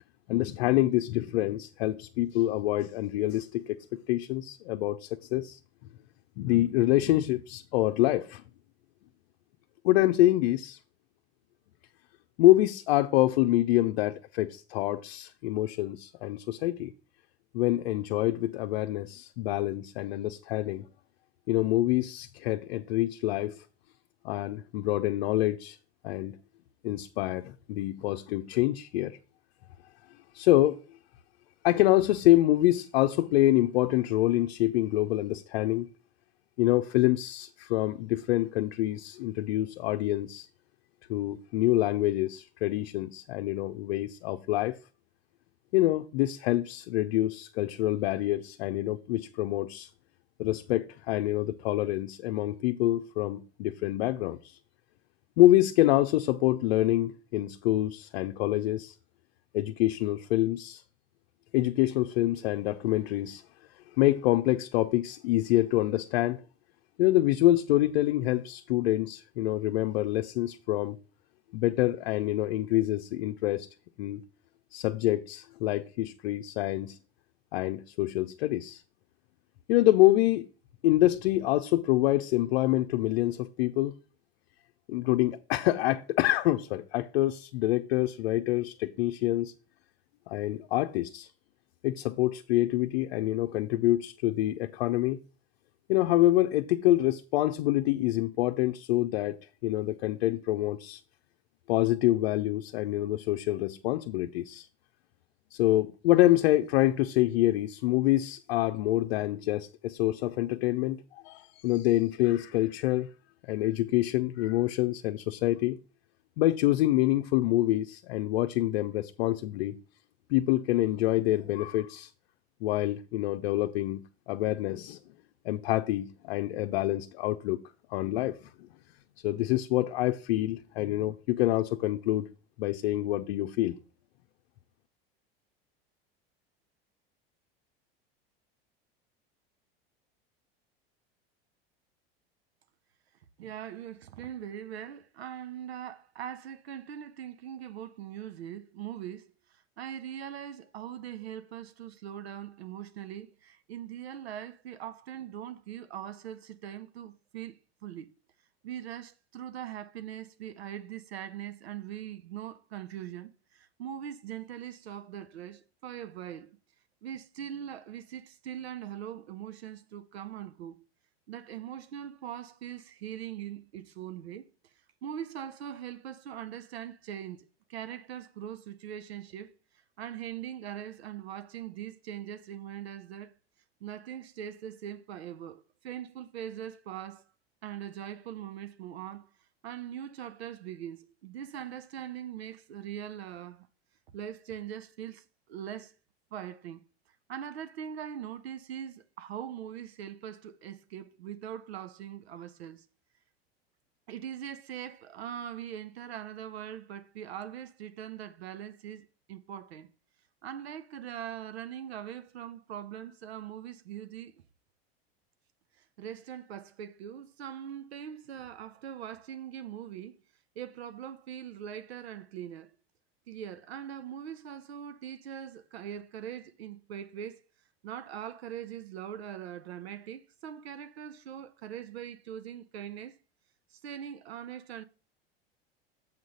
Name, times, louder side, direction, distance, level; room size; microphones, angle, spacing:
voice 1, 0.3-5.6 6.4-8.4 9.8-10.8 12.4-16.9 17.5-20.9 21.5-23.6 24.2-25.8 26.0-26.4 26.8-29.2 30.3-30.8 31.6-35.9 36.6-40.5 41.1-44.8 45.7-49.9 50.4-54.6 55.4-58.9 59.5-60.8 61.5-63.4 64.0-66.4 67.0-71.0 71.5-73.7 74.0-74.2 74.7-77.0 77.5-78.8 79.7-80.5 80.8-83.9 84.9-89.5 90.3-91.3 91.8-95.2 95.9-101.0 101.7-104.7 105.5-113.1 113.4-115.8 116.4-119.7 120.3-122.1 122.6-125.0 125.4-127.6 127.9-128.4 129.2-132.3 132.6-133.8, left 15 dB, 70° left, 0.7 m, -26 dB
voice 2, 143.4-158.1 158.6-166.6 167.0-170.8 171.3-174.5 175.0-179.5 180.0-183.3 183.8-187.2 187.6-189.3 189.6-193.7 194.1-195.9 196.3-196.8 197.3-202.9 204.1-209.9 210.4-214.4 215.8-220.1 220.6-222.7 223.3-227.4 227.8-233.2 233.7-234.8, right 10 dB, 85° right, 0.7 m, -41 dB
7.3 x 3.9 x 6.3 m
hypercardioid pair, 95°, 31 cm